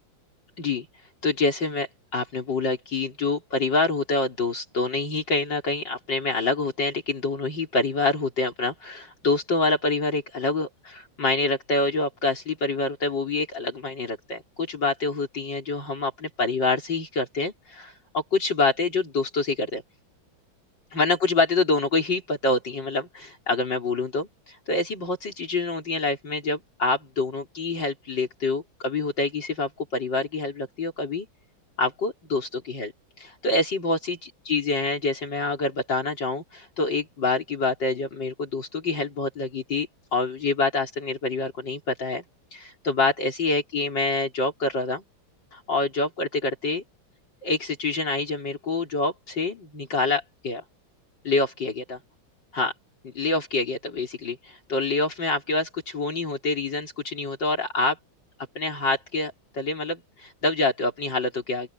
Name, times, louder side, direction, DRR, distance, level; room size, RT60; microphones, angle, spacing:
voice 1, 1.2-19.8 20.9-31.3 31.8-32.9 33.2-42.2 42.5-45.0 45.5-46.8 47.4-50.6 51.2-52.0 52.5-52.7 53.0-58.0 58.5-61.7, left 3 dB, 65° left, 4.4 m, -26 dB
open air
omnidirectional pair, 2.1 m